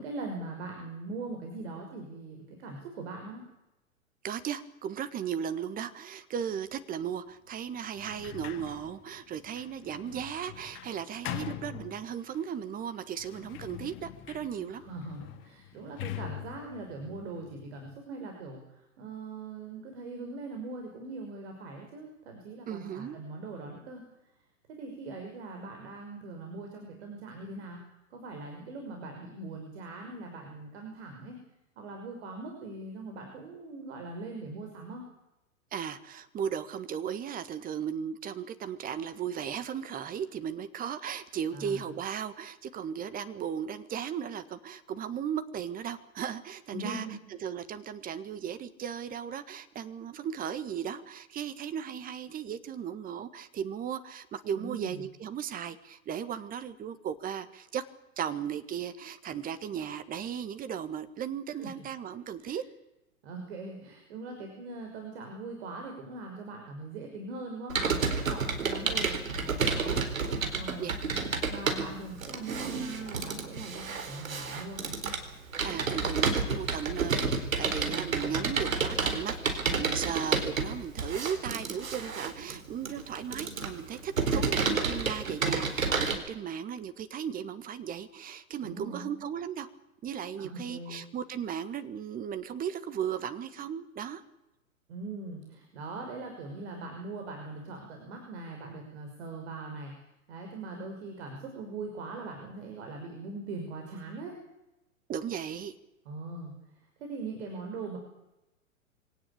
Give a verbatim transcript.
cái lần mà bạn mua một cái gì đó chỉ vì cái cảm xúc của bạn không? Có chứ, cũng rất là nhiều lần luôn đó. Cứ thích là mua, thấy nó hay hay, ngộ ngộ, rồi thấy nó giảm giá, hay là thấy lúc đó mình đang hưng phấn mình mua mà thiệt sự mình không cần thiết đó. Cái đó nhiều lắm. À, đúng là cái cảm giác là kiểu mua đồ chỉ vì cảm xúc, hay là kiểu uh, cứ thấy hứng lên là mua thì cũng nhiều người gặp phải chứ. Thậm chí là còn trả cần món đồ đó nữa cơ. Thế thì khi ấy là bạn đang thường là mua trong cái tâm trạng như thế nào? Có phải là những cái lúc mà bạn bị buồn chán hay là bạn căng thẳng ấy, hoặc là vui quá mức thì xong rồi bạn cũng gọi là lên để mua sắm không? À, mua đồ không chủ ý là thường thường mình trong cái tâm trạng là vui vẻ, phấn khởi thì mình mới có chịu chi hầu À. bao, chứ còn giờ đang buồn, đang chán nữa là cũng, cũng không muốn mất tiền nữa đâu. Thành ra thường thường là trong tâm trạng vui vẻ đi chơi đâu đó, đang phấn khởi gì đó, cái thấy nó hay hay, thấy dễ thương ngộ ngộ thì mua, mặc dù mua về nhiều khi không có xài, để quăng đó rốt cuộc à, chất chồng này kia, thành ra cái nhà đầy những cái đồ mà linh tinh lang tan mà không cần thiết. OK, đúng là cái, ơ, tâm trạng vui quá thì cũng làm cho bạn cảm thấy dễ tính hơn, đúng không? Chọn món đồ ờ, Dạ. mà bạn thường sẽ là mua online hay là bạn sẽ là ra cửa hàng để mua vậy? À, thường thường mình thích mua tận nơi, tại vì á mình ngắm được nó tận mắt, mình sờ được nó, mình thử tay, thử chân thà nó thoải mái mà mình thấy thích thú mình đem ra về nhà. Còn trên mạng á, nhiều khi thấy vậy mà không phải vậy, cái mình cũng Đúng có rồi. hứng thú lắm đâu. Với lại nhiều khi OK. mua trên mạng đó, mình không biết nó có vừa vặn hay không, đó. Ừm, đó, đấy là, kiểu như là, bạn mua bạn còn được chọn tận mắt này, bạn được, ờ, sờ vào này. Đấy, nhưng mà đôi khi cảm xúc nó vui quá là bạn cũng sẽ, gọi là, bị vung tiền quá chán đấy. Đúng vậy. Ờ, thế thì những cái món đồ mà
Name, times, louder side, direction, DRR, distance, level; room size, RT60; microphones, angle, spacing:
voice 1, 0.0-3.4 14.8-18.6 19.0-24.0 24.7-27.8 28.1-31.4 31.8-35.0 41.5-41.9 46.7-47.2 54.5-55.0 61.6-61.7 62.4-62.6 63.2-70.0 70.5-70.9 71.5-75.0 77.9-78.5 88.6-89.1 90.4-91.0 94.9-99.9 100.3-104.4 106.1-106.5 107.0-108.0, right 3 dB, 50° right, 2 dB, 5.9 m, -41 dB
voice 2, 4.2-14.9 22.7-23.2 35.7-47.1 47.4-57.8 58.2-62.6 70.8-71.0 75.6-89.7 90.0-94.2 105.1-105.7, right 8 dB, 20° right, 12 dB, 1.7 m, -36 dB
Sliding door, 7.9-12.5 13.1-17.9, left 12 dB, 30° left, 2.1 m, -43 dB
Computer keyboard, 67.7-86.1, right 5 dB, 70° right, 4.2 m, -30 dB
24.0 x 18.0 x 8.7 m, 0.93 s
figure-of-eight pair, 110°, 42 cm